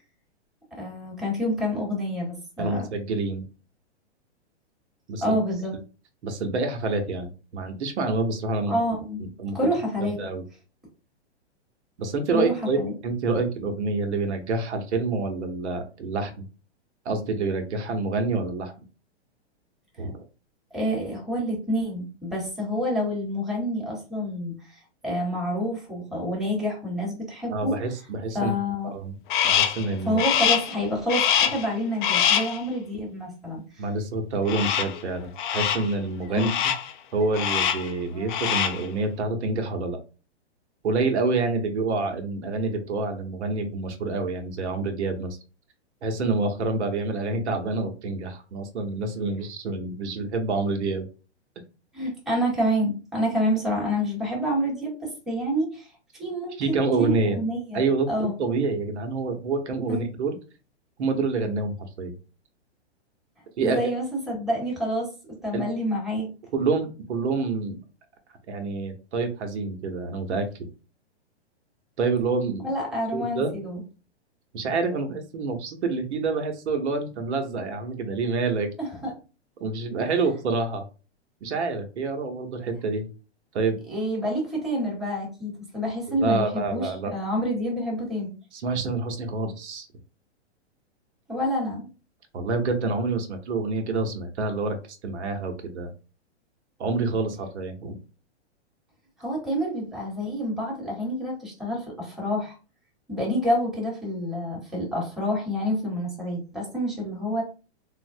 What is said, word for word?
آه، كان فيهم كام أغنية بس كانوا اه متسجلين، بس ال... آه، بالظبط. بس الباقي حفلات يعني، ما عنديش معلومات بصراحة عن اه أم كله كلثوم حفلات. جامدة أوي. بس أنت كله رأيك طيب، حفلات. أنت رأيك الأغنية اللي بينجحها الفيلم ولا ال- اللحن؟ قصدي اللي بينجحها المغني ولا اللحن؟ آه، هو الاتنين، بس هو لو المغني أصلا آه، معروف وغ- وناجح والناس اه بتحبه، بحس ف... بحس إن اه بحس إن فهو ال... خلاص هيبقى خلاص اتكتب عليه النجاح زي عمرو دياب مثلا. ما لسه كنت هقوله مثال فعلا، بحس إن المغني هو اللي بي... بيفرض إن الأغنية بتاعته تنجح ولا لأ. قليل قوي يعني اللي بيقع الأغاني اللي بتقع للمغني يكون مشهور قوي يعني زي عمرو دياب مثلا. بحس إن مؤخرا بقى بيعمل أغاني تعبانة وبتنجح. أنا أصلا من الناس اللي مش مش بتحب عمرو دياب. انا كمان انا كمان بصراحه انا مش بحب عمرو دياب، بس يعني في في كام ممكن كام أغنية، اغنيه أيوه ده ده اه الطبيعي يا جدعان، هو هو كام أغنية دول هم دول اللي غناهم حرفيا. في أغاني زي مثلا صدقني خلاص وتملي معاك. كلهم كلهم يعني طيب حزين كده أنا متأكد. طيب اللي هو لا المبسوط ده، رومانسي دول. مش عارف، أنا بحس المبسوط اللي فيه ده بحسه اللي هو أنت ملزق يا عم كده ليه مالك، ومش بيبقى حلو بصراحة. مش عارف، هي آراء برضه الحتة دي. طيب. يبقى ليك في تامر بقى اكيد، اصل بحس ان اللي ما لا لا لا بيحبوش لا، عمرو دياب بيحبوا تامر. ما اسمعش تامر حسني خالص. ولا انا. والله بجد انا عمري ما سمعت له اغنيه كده وسمعتها اللي هو ركزت معاها وكده، عمري خالص حرفيا. هو تامر بيبقى زي بعض الاغاني كده بتشتغل في الافراح، بيبقى ليه جو كده في ال- في الافراح يعني وفي المناسبات، بس مش اللي هو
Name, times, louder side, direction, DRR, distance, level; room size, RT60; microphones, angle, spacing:
voice 1, 0.8-2.8 5.2-5.7 8.7-10.2 12.3-12.9 20.7-27.8 28.3-28.9 30.0-33.8 36.3-36.5 51.9-57.8 58.1-58.3 59.9-60.0 63.6-65.1 65.4-66.3 72.6-73.8 78.8-79.1 83.9-88.3 91.3-91.9 99.2-102.5 103.1-107.4, equal, ahead, -4 dB, 1.1 m, -28 dB
voice 2, 2.6-3.4 5.1-5.4 6.2-8.8 9.4-9.6 10.0-10.4 12.0-16.4 17.0-18.7 20.0-20.2 27.5-28.5 28.9-29.1 29.4-30.2 33.8-36.5 37.1-40.0 40.8-45.4 46.0-51.1 56.6-57.4 57.7-60.3 61.0-62.1 63.6-63.8 65.5-65.6 66.5-67.8 68.5-70.7 72.0-72.7 73.1-73.5 74.5-78.7 79.6-80.8 81.4-83.0 83.5-83.8 86.2-87.1 88.5-89.9 92.3-94.8 95.0-95.9 96.8-98.0, right 3 dB, 75° right, 5 dB, 0.8 m, -27 dB
Crow, 29.3-29.9 30.2-30.8 31.1-31.7 32.0-32.6 34.5-35.0 35.4-35.9 36.4-36.9 37.3-37.9 38.2-38.9, left 9 dB, 45° left, 0.5 m, -24 dB
3.7 x 2.1 x 2.6 m, 0.34 s
hypercardioid pair, 135°, 34 cm